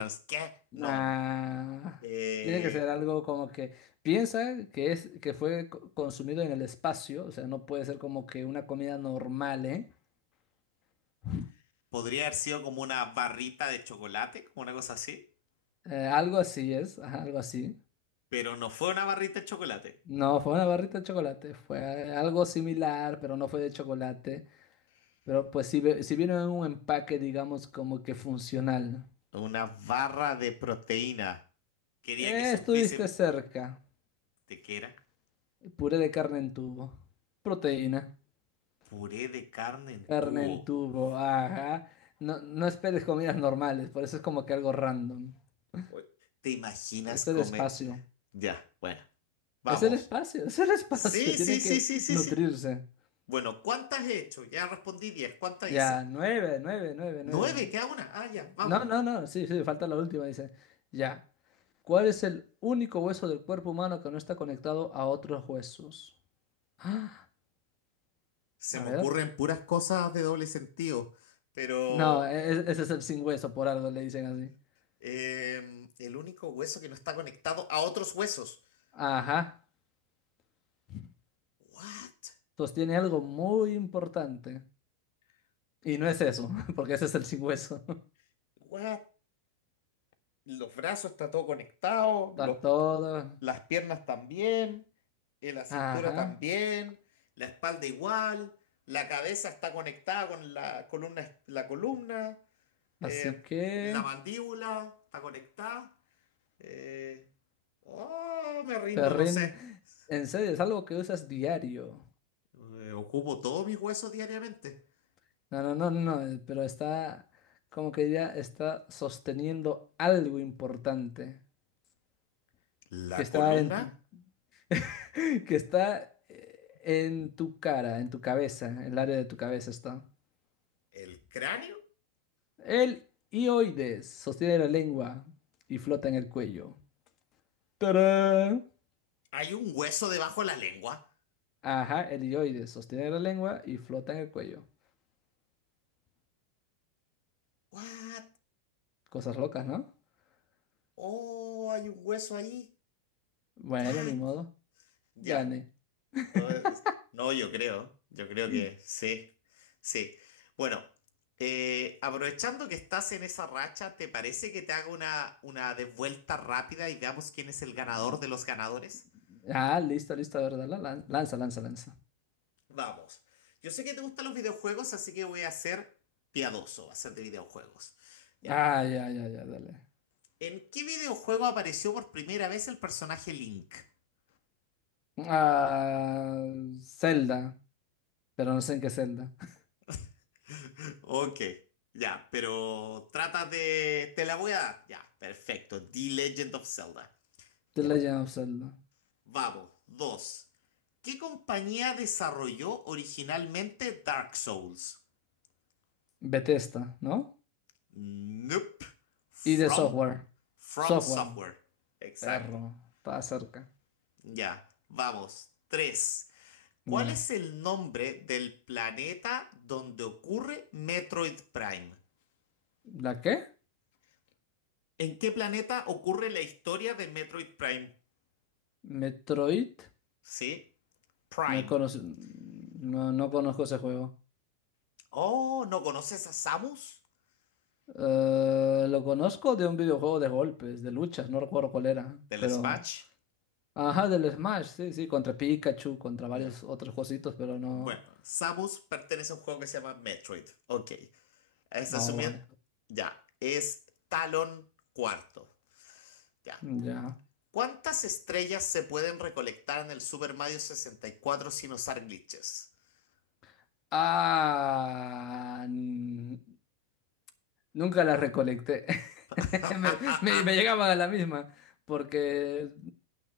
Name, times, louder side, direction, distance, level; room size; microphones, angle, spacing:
voice 1, 0.0-1.1 2.0-2.8 11.9-15.3 18.3-19.9 29.3-31.4 32.0-33.0 34.5-34.9 38.9-40.6 45.9-46.0 46.4-47.6 48.3-49.0 49.6-49.9 51.1-52.4 53.3-56.0 57.2-58.8 68.6-71.1 71.6-72.2 75.0-78.6 81.7-82.3 88.7-89.1 90.5-92.6 93.4-94.8 95.4-97.0 97.4-98.5 98.9-102.4 103.0-103.4 103.8-105.9 106.6-107.2 107.9-109.5 112.6-114.8 122.9-123.9 130.9-131.9 139.3-141.0 147.7-148.3 151.0-152.7 153.8-154.2 155.2-155.5 156.3-156.7 157.2-159.3 159.8-160.9 161.4-169.0 172.7-173.2 173.6-175.9 176.3-178.6 180.4-183.8 189.9-190.1 190.5-191.6 191.9-197.1 197.8-197.9 199.3-200.4 201.0-205.0 207.9-208.9 209.4-209.9 210.6-211.6 212.0-212.5 214.2-214.6 214.9-215.4 215.7-221.9 225.0-227.9 230.2-230.6 231.3-231.7 235.1-237.0 242.3-243.0 246.3-246.5 247.7-251.1 251.7-252.4 252.9-253.7 254.1-254.6 255.0-255.4 255.8-256.2 256.5-256.6 257.5-262.7 269.4-270.5, left 11 dB, 65° left, 1.5 m, -34 dB
voice 2, 0.8-2.0 2.4-5.6 6.0-9.8 11.2-11.5 15.8-17.7 20.1-24.4 25.3-29.0 32.2-33.8 35.8-36.9 37.4-38.1 40.1-41.8 42.2-45.3 45.7-45.9 47.1-48.0 49.7-52.8 55.7-57.6 58.6-60.5 60.9-61.2 61.9-66.1 66.8-67.2 68.7-69.0 71.9-74.5 79.0-79.5 80.9-81.1 82.6-84.6 85.8-88.0 92.4-93.4 95.7-96.3 103.0-104.0 109.0-109.5 110.1-112.0 115.5-117.2 117.7-121.4 123.2-123.9 124.7-126.5 126.8-130.0 132.6-133.0 133.3-135.3 135.7-136.8 137.8-138.6 141.6-144.6 149.1-149.8 153.6-154.5 155.2-155.6 156.1-156.5 158.5-158.7 168.1-168.2 169.3-171.8 178.4-179.8 185.2-187.5 188.4-189.5 197.8-198.8 206.2-207.2 209.4-210.2 210.9-211.3 212.2-212.7 213.0-213.7 216.9-217.1 222.9-223.5 228.8-229.9 231.5-234.1 237.9-242.8 243.8-247.9 251.9-252.4 256.6-257.1 263.9-266.4 267.7-271.5 271.9-272.9, left 10 dB, 40° left, 1.6 m, -31 dB
9.8 x 5.8 x 6.7 m
supercardioid pair, 130°, 0 cm